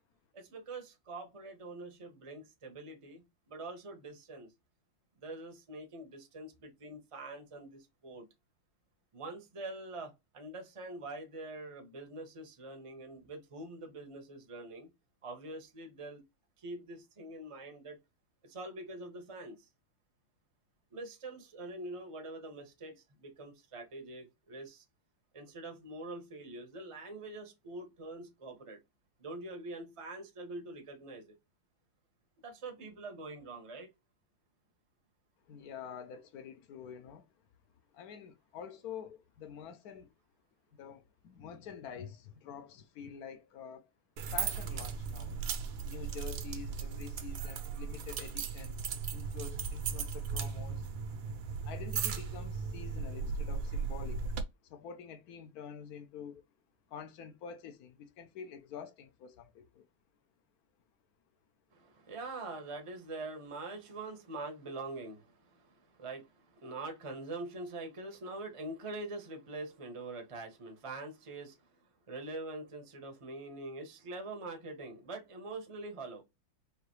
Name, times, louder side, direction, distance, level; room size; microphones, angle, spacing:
voice 1, 0.3-4.5 5.2-8.3 9.1-14.9 15.2-16.2 16.6-18.0 18.4-19.7 20.9-24.8 25.3-28.8 29.2-31.3 32.4-33.9 47.4-47.9 61.7-76.2, right 2 dB, 30° right, 0.6 m, -44 dB
voice 2, 35.5-37.3 37.9-40.1 40.7-43.9 44.3-45.3 45.8-50.9 51.6-54.4 54.6-56.4 56.9-59.9, left 7 dB, 65° left, 0.9 m, -47 dB
sound 1, 44.2-54.4, right 6 dB, 75° right, 1.5 m, -37 dB
4.8 x 2.7 x 3.1 m
omnidirectional pair, 2.2 m